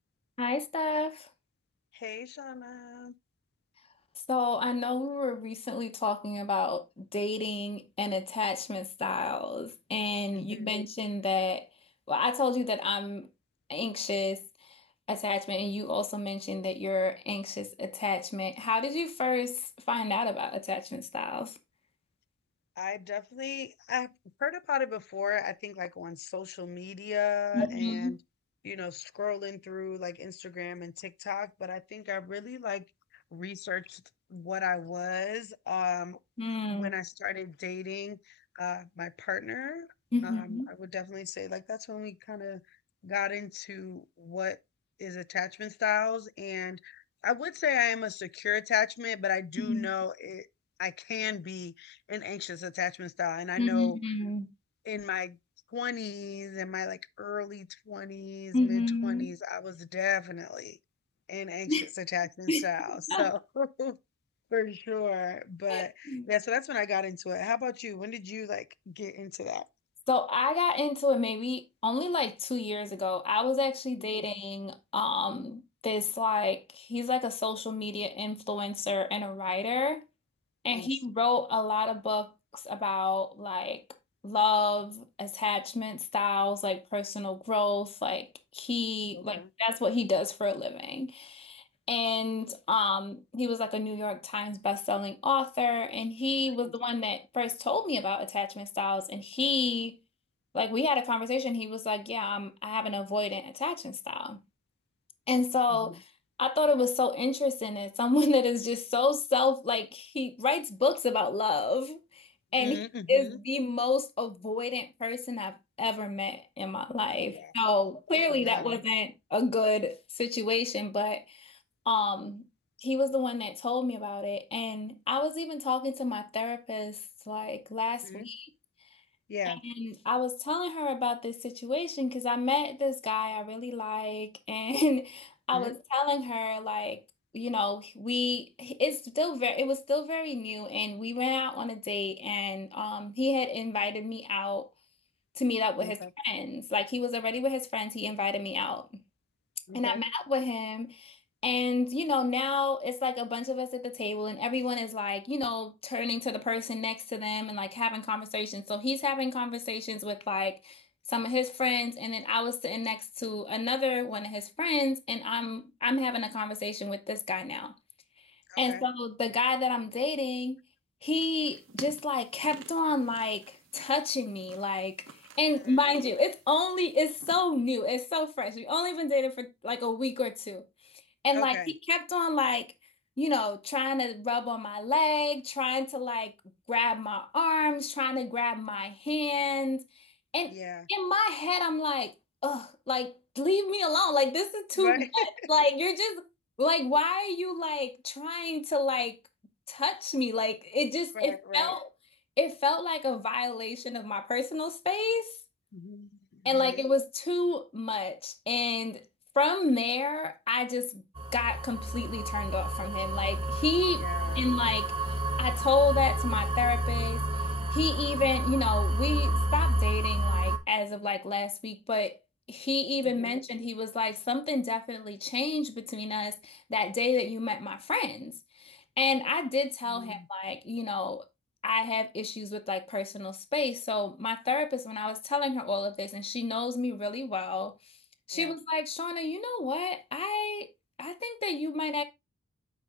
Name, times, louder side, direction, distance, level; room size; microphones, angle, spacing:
voice 1, 0.4-1.3 4.3-11.7 12.1-13.3 13.7-14.4 15.1-21.6 27.5-28.2 36.4-36.9 40.1-40.7 49.6-49.9 53.6-54.5 58.5-59.3 61.7-61.9 62.5-62.6 63.1-63.3 65.7-65.8 66.1-66.3 70.1-80.0 80.6-83.8 84.2-88.3 88.5-100.0 100.5-104.4 105.3-106.0 106.4-112.2 112.5-112.8 113.1-121.6 121.9-122.4 122.8-128.5 129.5-137.0 137.3-144.7 145.4-148.9 149.7-151.2 151.4-160.8 161.1-167.7 168.6-170.6 171.0-174.9 175.4-180.6 181.2-181.6 181.9-182.7 183.2-186.3 186.7-189.8 190.3-190.5 190.9-192.1 192.4-196.2 196.6-199.2 199.7-201.9 202.4-205.4 206.4-209.0 209.4-211.0 211.3-214.0 214.4-217.2 217.7-222.2 222.5-228.3 228.6-231.2 231.6-237.7 238.3-240.7 241.0-242.0, left 4 dB, 30° left, 0.8 m, -30 dB
voice 2, 1.9-3.1 10.3-10.7 22.8-24.1 24.4-28.2 28.6-32.9 33.3-34.0 34.3-36.2 36.7-39.9 40.2-42.6 43.0-44.6 45.0-50.5 50.8-54.0 54.9-55.4 55.7-60.8 61.3-64.0 64.5-69.7 73.9-74.3 80.7-80.9 89.1-89.5 96.5-96.7 105.7-106.0 112.6-113.4 117.1-117.8 118.1-118.8 128.0-128.3 129.3-129.6 135.5-135.8 145.8-146.1 149.7-150.0 168.5-168.8 175.7-175.8 181.3-181.7 190.5-190.9 194.8-195.3 201.1-201.7 205.7-206.9 213.9-214.4 223.2-223.3 229.9-230.3 238.3-238.5, left 8 dB, 50° left, 0.4 m, -34 dB
sound 1, 171.2-177.4, right 5 dB, 65° right, 1.0 m, -51 dB
sound 2, 211.2-220.6, right 1 dB, 25° right, 1.1 m, -30 dB
8.2 x 5.2 x 3.6 m
head